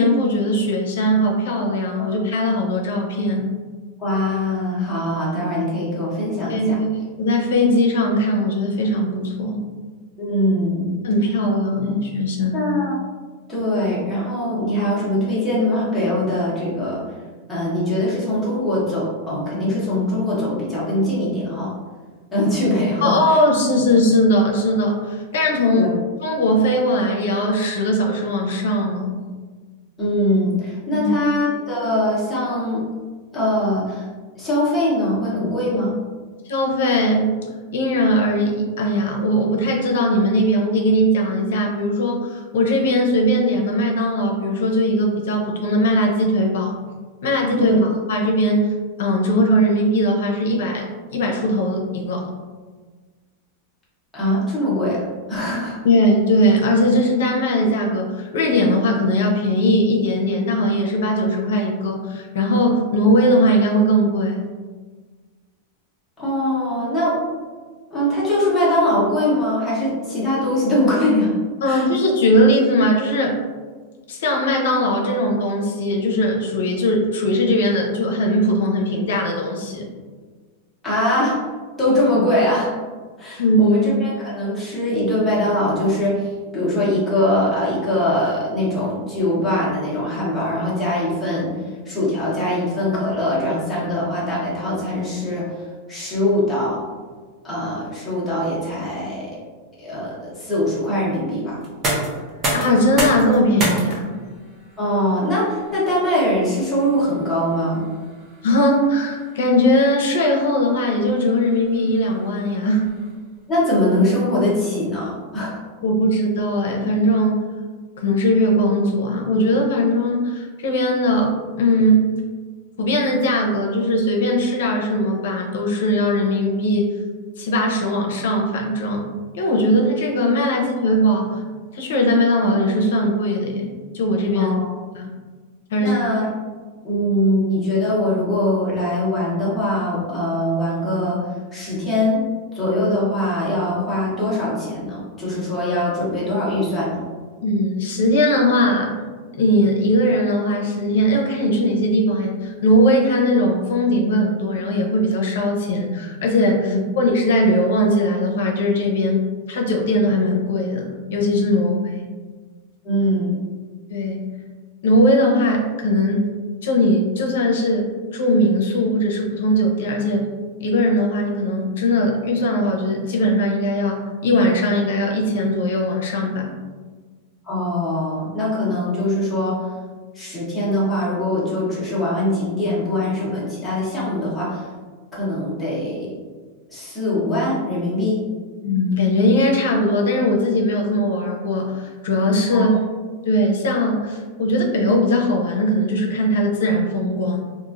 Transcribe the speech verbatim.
前不觉得雪山好漂亮，我就拍了好多照片。哇，好好好，待会儿你可以给我分享一对，下。我在飞机上看，我觉得非常不错。嗯。很漂亮诶，雪山。那对，然后你还有什么推荐的吗？北欧的这个，呃，你觉得是从中国走哦，肯定是从中国走比较更近一点哈，嗯，去北欧。哦哦，是是是的，是的，但是从对。中国飞过来也要十个小时往上了。嗯，那嗯。它的像呃，消费呢，会很贵吗？消费因人而异。哎呀，我我不太知道你们那边，我可以给你讲一下。比如说我这边随便点个麦当劳，比如说就一个比较普通的麦辣鸡腿堡，麦辣鸡腿堡的嗯。话，这边，嗯，折合成人民币的话是一百一百出头一个。啊，这么贵啊？对对，而且这是丹麦的价格，瑞典的话可能要便宜一点点，但好像也是八九十块一个，然后挪威的话应该会更贵。哦，那嗯，它就是麦当劳贵吗？还是其他东西都贵啊？嗯，就是举个例子嘛，就是像麦当劳这种东西，就是属于就是属于是这边的就很普通、很平价的东西。啊？都这么贵啊？我们这边可能吃一顿麦当劳，就是比如说一个呃一个那种巨无霸的那种汉堡，然后加一份薯条，加一份可乐，这样三个的话，大概套餐是十五刀，呃，十五刀也才呃四五十块人民币吧。啊，真的啊，这么便宜啊？哦，那那丹麦人是收入很高吗？感觉税后的话也就折合人民币一两万呀。那怎么能生活得起呢？我不知道哎，反正可能是月光族啊。我觉得反正这边的，嗯，普遍的价格就是随便吃点儿什么吧，都是要人民币七八十往上，反正。因为我觉得它这个麦辣鸡腿堡，它确实在麦当劳里是算贵的耶，就我这边哦。但是那嗯，你觉得我如果来玩的话，呃，玩个十天左右的话，要花多少钱呢？就是说要准备多少预算呢？嗯，十天的话，你一个人的话十天，要看你去哪些地方呀。挪威它那种风景会很多，然后也会比较烧钱，而且如果你是在旅游旺季来的话，就是这边它酒店都还蛮贵的，尤其是挪威。嗯。对，挪威的话，可能就你就算是住民宿或者是普通酒店，而且一个人的话，你可能真的预算的话，我觉得基本上应该要一晚上应该要一千左右往上吧。哦，那可能就是说十天的话，如果我就只是玩玩景点，不玩什么其他的项目的话，可能得四五万人民币。嗯，感觉应该差不多，但是我自己没有这么玩儿过，主要是哦。对，像我觉得北欧比较好玩的，可能就是看它的自然风光。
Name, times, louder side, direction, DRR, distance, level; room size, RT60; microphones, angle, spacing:
voice 1, 0.0-3.5 6.5-9.6 11.0-12.7 23.0-25.9 26.2-29.2 30.9-31.1 36.5-37.3 37.7-46.7 47.2-48.7 49.0-50.9 51.1-52.3 55.8-64.4 71.6-73.4 74.1-79.9 83.4-83.8 102.5-104.1 108.4-112.9 115.8-117.4 118.0-122.1 122.8-126.9 127.4-129.0 129.3-131.4 131.7-134.6 134.9-135.1 135.7-135.9 147.4-149.0 149.4-162.1 163.9-164.3 164.8-166.3 166.6-167.8 168.1-170.3 170.6-176.6 188.6-192.8 193.3-197.4, equal, 85° left, 1 dB, 0.5 m, -19 dB
voice 2, 4.0-6.8 10.2-10.9 12.5-13.0 13.5-17.0 17.5-21.7 22.3-23.4 25.8-25.9 30.0-32.8 33.3-34.1 34.3-36.0 47.6-47.8 54.1-55.8 66.2-67.2 67.9-71.3 71.6-71.9 80.8-81.4 81.8-82.7 83.2-96.8 97.4-99.4 99.8-101.6 104.8-107.8 113.5-115.6 134.3-134.7 135.8-136.3 136.8-141.2 141.5-142.2 142.5-147.0 156.7-156.8 162.8-163.4 177.5-179.7 180.1-184.7 185.1-186.2 186.7-188.2 192.5-192.7, left 1 dB, 5° left, -9 dB, 0.9 m, -22 dB
sound 1, 101.6-113.4, right 1 dB, 20° right, 0.7 m, -31 dB
3.0 x 2.4 x 2.4 m, 1.4 s
supercardioid pair, 160°, 0 cm